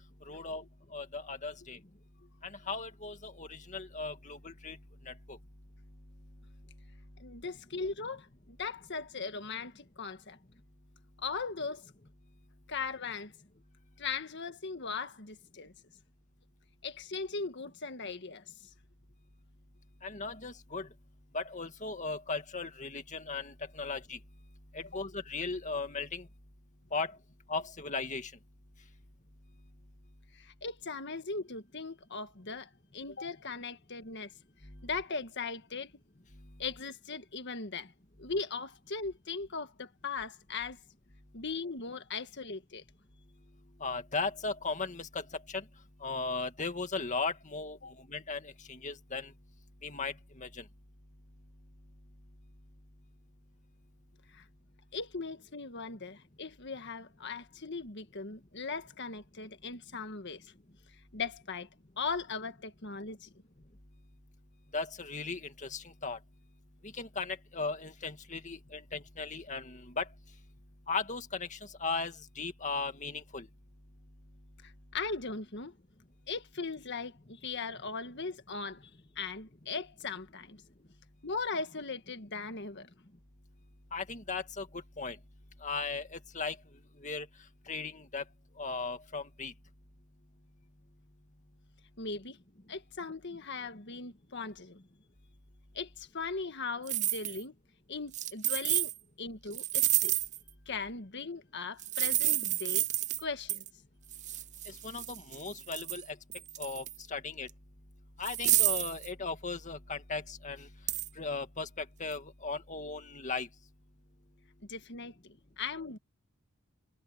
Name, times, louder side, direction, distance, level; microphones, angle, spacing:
voice 1, 0.3-0.6 0.9-1.8 2.4-4.8 5.1-5.4 20.0-20.9 21.3-24.2 24.7-26.3 26.9-27.2 27.5-28.3 43.8-45.6 46.0-49.3 49.8-50.6 64.7-66.2 66.8-70.1 70.9-73.5 83.9-85.2 85.6-86.6 87.0-87.3 87.7-88.2 88.6-89.5 104.7-106.2 106.6-107.5 108.2-110.7 111.2-113.5, left 4 dB, 35° left, 2.1 m, -37 dB
voice 2, 7.2-10.4 11.2-11.9 12.7-13.3 14.0-15.7 16.8-18.7 24.9-25.0 30.3-34.3 34.8-35.9 36.6-37.9 38.2-40.8 41.3-42.8 47.8-47.9 54.3-54.4 54.9-60.5 60.9-61.7 62.0-63.3 74.6-75.7 76.3-78.9 79.1-80.6 81.2-82.9 92.0-92.4 92.7-94.8 95.7-97.5 97.9-98.9 99.2-100.1 100.6-102.8 103.2-103.6 114.7-116.0, left 4 dB, 55° left, 1.7 m, -39 dB
sound 1, 96.9-97.4 98.1-98.9 99.5-100.5 101.8-103.2 103.5-103.7 104.1-106.1 106.3-107.0 107.5-107.6 108.2-109.1 110.9-111.1, right 14 dB, 35° right, 0.5 m, -30 dB
head